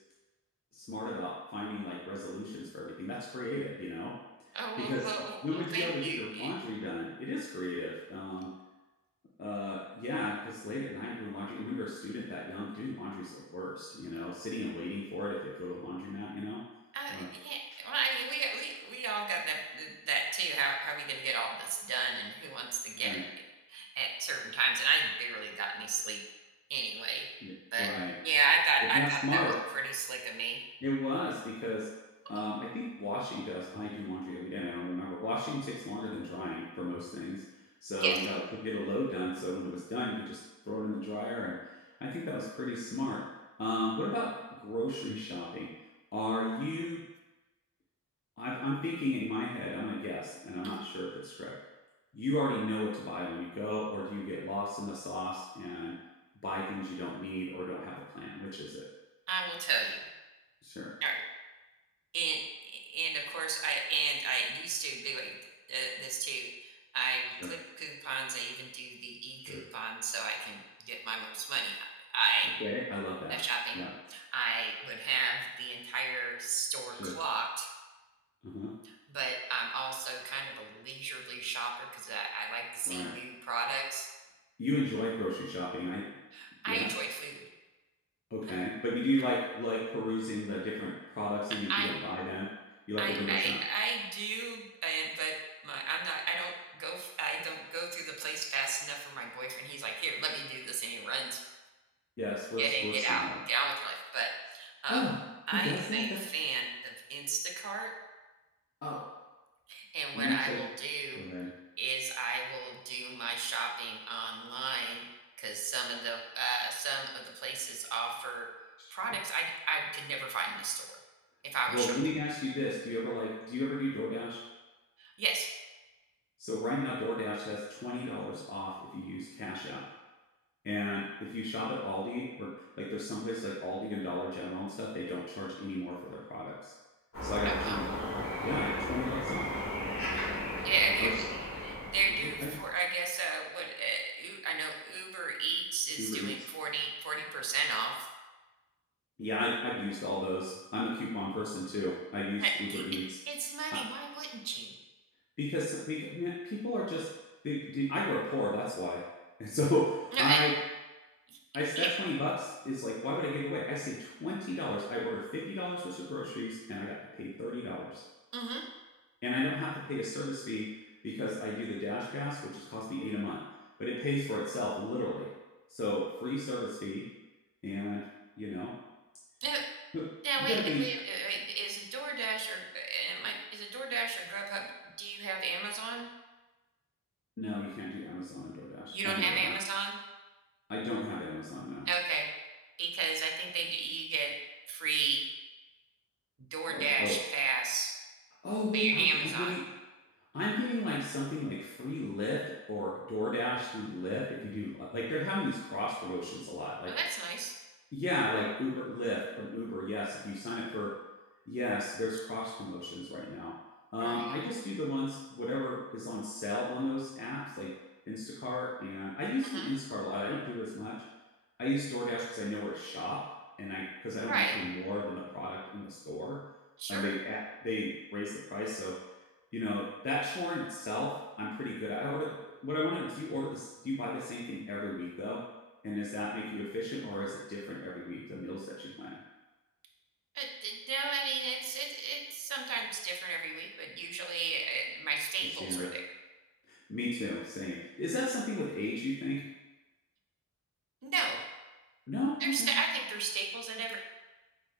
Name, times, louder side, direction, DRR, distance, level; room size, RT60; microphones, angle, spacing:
voice 1, 0.7-4.2 4.8-5.1 5.4-8.5 9.4-16.6 17.1-17.3 22.9-23.2 27.4-27.5 27.8-28.1 28.9-29.6 30.8-31.9 32.3-37.4 37.8-40.4 40.6-43.3 43.6-45.7 46.1-47.0 48.4-51.5 52.1-56.0 56.4-58.8 60.6-60.9 67.4-67.5 69.3-69.6 72.6-73.4 73.7-73.9 76.9-77.1 78.4-78.7 82.9-83.1 84.6-86.1 86.7-86.9 88.3-92.5 92.9-93.6 102.2-103.4 104.9-105.2 105.5-106.2 108.8-109.0 110.1-110.6 111.1-111.5 121.7-124.4 126.4-129.9 130.6-136.7 137.2-139.5 141.0-141.2 142.4-142.5 146.0-146.3 149.2-153.2 153.7-153.8 155.4-157.1 157.4-159.0 159.4-160.5 161.5-168.0 169.2-170.8 171.0-173.4 173.8-175.3 175.7-177.1 177.6-178.1 178.4-178.7 179.9-180.1 180.4-180.8 187.4-189.5 190.7-191.9 196.7-197.2 198.4-199.6 200.3-207.0 207.9-210.9 211.5-213.6 213.9-217.7 218.1-221.0 221.6-223.3 223.6-226.4 226.9-229.0 229.5-232.4 232.6-235.4 235.8-239.2 245.6-245.9 246.7-249.4 252.1-252.7, left 1 dB, 45° left, -4 dB, 0.4 m, -35 dB
voice 2, 4.5-6.5 16.9-23.2 23.7-26.2 26.7-27.3 27.7-27.9 28.2-29.4 29.7-30.6 38.0-38.2 50.6-50.9 59.3-60.0 61.0-61.2 62.1-62.4 62.7-65.3 65.7-70.6 70.9-71.9 72.1-72.5 73.3-73.8 74.1-77.7 79.1-84.1 86.3-87.4 88.5-88.6 91.7-91.9 93.0-95.4 95.6-101.4 102.6-105.0 105.5-107.9 109.7-111.2 111.8-115.0 115.4-118.5 118.9-120.9 121.4-121.9 125.0-125.5 137.4-137.8 140.1-140.3 140.6-141.1 141.6-148.0 152.4-152.8 153.3-154.7 160.1-160.4 161.3-161.4 161.8-161.9 168.3-168.7 179.4-179.7 180.2-184.7 185.0-186.1 188.9-190.0 191.9-192.3 192.8-194.3 194.7-195.3 196.4-197.9 198.7-199.6 206.9-207.5 214.0-214.3 219.5-219.7 224.3-224.6 226.8-227.2 240.3-246.1 251.0-251.4 252.4-254.0, right 5 dB, 70° right, 2 dB, 0.5 m, -34 dB
sound 1, 137.1-142.8, left 1 dB, 65° left, 0.9 m, -36 dB
4.5 x 2.1 x 3.4 m, 1.1 s
head